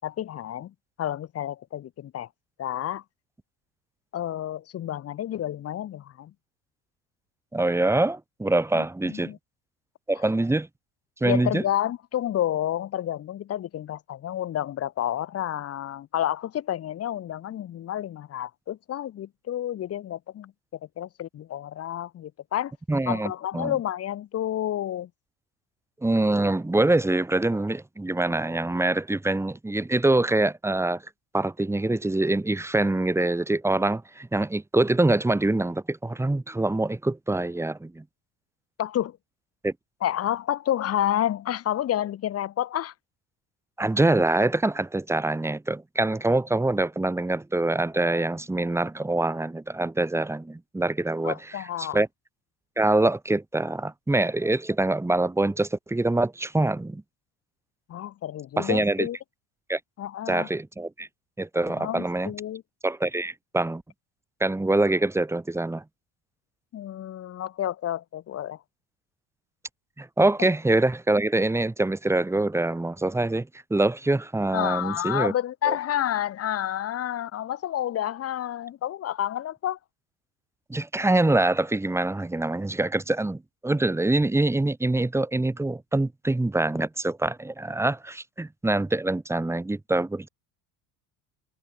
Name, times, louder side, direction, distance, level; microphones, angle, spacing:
voice 1, 0.0-2.3 2.6-3.0 4.1-6.3 8.7-9.4 11.2-20.5 21.0-22.7 23.1-25.1 38.8-39.2 40.0-42.9 51.2-52.0 57.9-59.2 60.0-60.5 61.8-62.6 66.7-68.6 74.5-79.8, left 11 dB, 40° left, 6.2 m, -30 dB
voice 2, 7.5-9.3 10.1-10.7 11.2-11.6 22.9-23.7 26.0-31.0 31.3-38.0 39.6-39.7 43.8-52.1 52.8-57.0 58.6-59.1 59.7-59.8 60.3-61.1 61.4-62.3 62.8-63.8 64.4-65.8 70.0-75.3 75.7-75.8 80.7-90.3, right 2 dB, 5° right, 4.6 m, -25 dB
cardioid pair, 160°, 38 cm